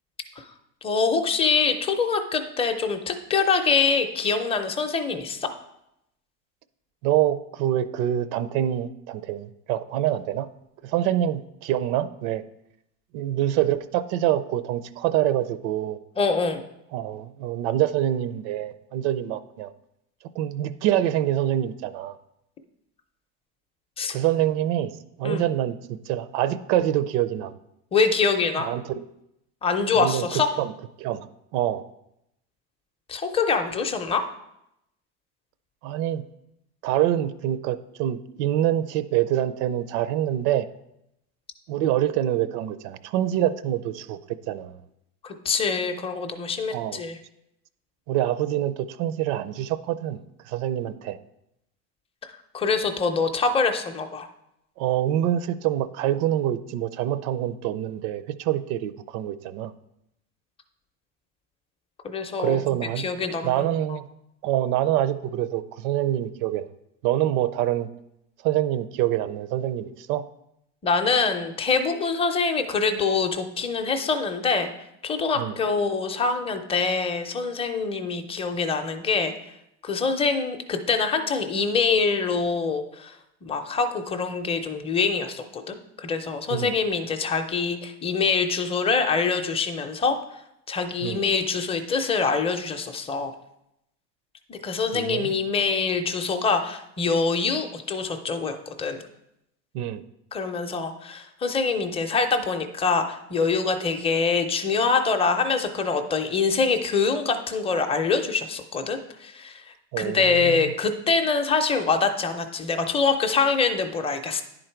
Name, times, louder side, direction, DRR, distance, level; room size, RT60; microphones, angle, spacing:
voice 1, 0.8-5.5 16.2-16.6 24.0-24.2 25.2-25.5 27.9-28.7 29.6-30.5 33.1-34.2 45.2-47.2 52.5-54.3 62.0-62.6 63.0-64.0 70.8-74.7 75.0-79.3 79.8-83.1 83.4-90.2 90.7-93.3 94.5-99.0 100.3-109.6 110.0-114.4, left 4 dB, 15° left, 6 dB, 0.6 m, -24 dB
voice 2, 7.0-10.5 10.8-12.4 13.1-16.0 16.9-19.7 20.4-22.2 24.1-24.9 25.2-27.5 28.6-28.8 30.0-30.7 31.0-31.2 31.5-31.8 35.8-36.2 36.8-40.7 41.7-44.2 44.5-44.8 46.7-47.0 48.1-50.2 50.5-51.2 54.8-59.7 62.4-64.1 64.4-66.7 67.0-67.9 68.4-70.2 75.4-75.6 86.5-86.7 91.0-91.2 94.9-95.3 99.7-100.0 109.9-110.6, right 12 dB, 75° right, 13 dB, 0.5 m, -25 dB
10.0 x 3.9 x 4.5 m, 0.82 s
cardioid pair, 140°, 34 cm